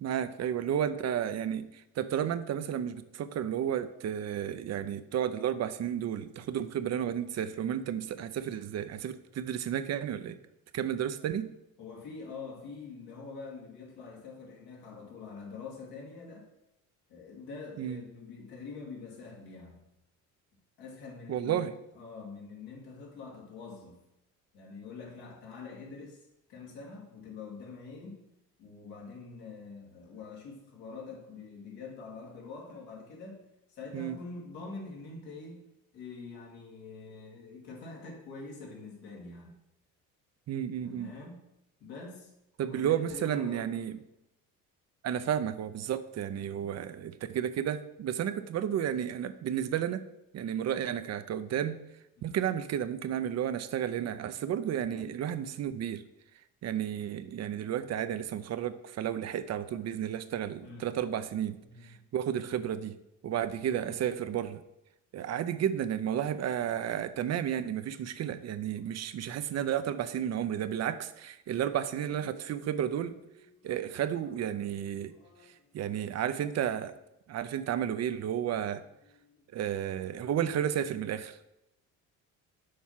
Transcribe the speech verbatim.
معاك، ايوه، اللي هو انت يعني، طب طالما انت مثلا مش بتفكر اللي هو ت... يعني تقعد الاربع سنين دول تاخدهم خبره هنا وبعدين تسافر، امال انت مست... هتسافر ازاي؟ هتسافر تدرس هناك يعني ولا ايه؟ تكمل دراسه تاني؟ هو في اه في اللي هو بقى اللي بيطلع يسافر هناك على طول على دراسة تانية ده. ده آه، امم. بي تقريبا بيبقى سهل يعني. اسهل من اللي هو والله. اه من ان انت تطلع تتوظف. يعني يقول لك لا تعالى ادرس كام سنة وتبقى قدام عيني، وبعدين آه، واشوف خبراتك ب- بجد على ارض الواقع، وبعد كده ساعتها امم. هكون ضامن ان انت ايه، إيه يعني، آه، كفاءتك كويسة بالنسبة لي يعني. امم. تمام. بس طب اللي هو وغير كده مثلا بقى. يعني، انا فاهمك، هو بالظبط يعني، هو انت كده كده، بس انا كنت برضو يعني، انا بالنسبه لي انا يعني من رايي انا ك- كقدام ممكن اعمل كده، ممكن اعمل اللي هو انا اشتغل هنا، اصل برضو يعني الواحد مش سنه كبير يعني. يعني دلوقتي عادي انا لسه متخرج، فلو لحقت على طول باذن الله اشتغل تلات اربع سنين واخد الخبره دي وبعد كده اسافر بره، عادي جدا يعني، الموضوع هيبقى تمام يعني، مفيش مشكله يعني، مش مش هحس ان انا ضيعت اربع سنين من عمري، ده بالعكس، الاربع سنين اللي انا خدت فيهم خبره دول آه، خدوا يعني، يعني عارف انت، عارف انت عملوا ايه اللي هو، آه هو اللي خلاني اسافر من الاخر.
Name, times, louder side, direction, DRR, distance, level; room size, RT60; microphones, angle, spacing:
voice 1, 0.0-10.4 10.7-11.5 17.8-18.0 21.3-21.7 33.9-34.2 40.5-41.1 42.6-44.0 45.0-50.0 50.3-51.8 52.2-56.0 56.6-61.6 61.8-63.0 63.2-64.6 65.1-73.1 73.6-75.1 75.7-76.9 77.3-78.8 79.5-81.4, right 9 dB, 45° right, 11 dB, 0.6 m, -32 dB
voice 2, 11.8-16.5 17.1-19.9 20.8-21.7 21.9-24.0 24.5-28.2 28.6-33.4 33.7-35.6 35.9-39.5 40.8-41.4 41.8-42.3 42.7-43.7 46.5-46.7 52.2-52.3 55.0-55.1 59.7-59.9 60.6-60.9 61.6-62.1 62.4-62.7 63.6-64.0 68.8-69.2 70.4-70.8 72.0-72.1 72.4-72.7 73.3-73.6 75.1-75.7 77.3-77.6 79.1-79.4, left 4 dB, 80° left, -1 dB, 2.4 m, -45 dB
6.6 x 4.6 x 5.7 m, 0.86 s
supercardioid pair, 75°, 35 cm